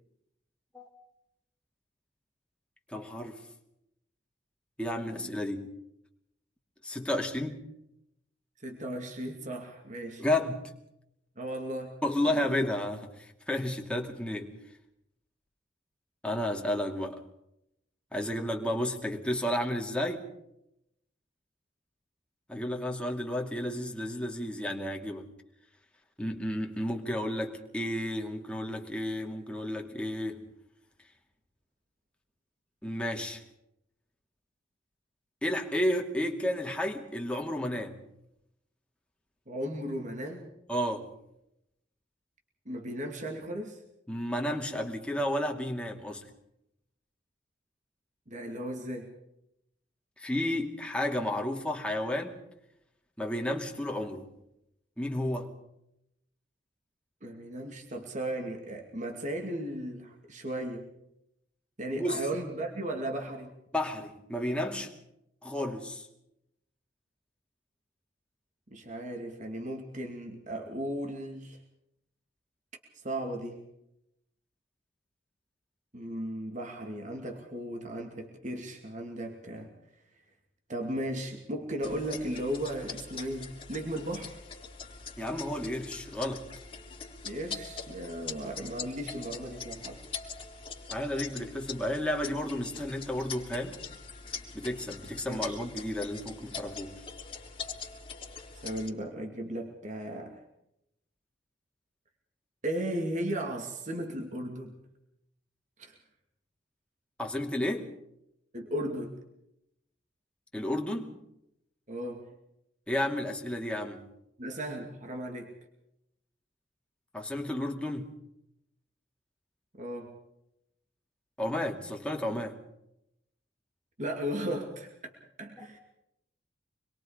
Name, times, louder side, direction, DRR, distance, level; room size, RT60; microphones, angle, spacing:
voice 1, 2.9-3.4 4.8-5.7 6.8-7.6 10.2-10.6 12.0-14.5 16.2-17.2 18.1-20.2 22.5-25.3 26.2-30.4 32.8-33.4 35.4-38.0 40.7-41.1 44.1-46.3 50.2-52.4 53.2-54.3 55.0-55.5 62.0-62.2 63.7-64.9 65.4-66.1 85.2-86.4 90.9-93.8 94.5-97.0 107.2-107.9 110.5-111.1 112.9-114.0 117.1-118.1 121.4-122.6 125.6-125.7, left 1 dB, 5° left, 1 dB, 2.6 m, -32 dB
voice 2, 8.6-10.2 11.4-12.0 12.3-12.4 39.5-40.5 42.7-43.8 48.3-49.1 57.2-60.9 61.8-63.6 68.7-71.6 72.9-73.6 75.9-79.7 80.7-84.4 87.2-90.0 95.3-95.6 98.6-100.4 102.6-104.8 105.8-105.9 108.5-109.1 111.9-112.3 114.4-115.5 119.8-120.2 124.0-124.9 125.4-125.8, right 1 dB, 40° right, 2 dB, 2.6 m, -36 dB
sound 1, 81.8-98.9, left 5 dB, 30° left, 3.3 m, -43 dB
26.5 x 21.5 x 5.2 m, 0.82 s
head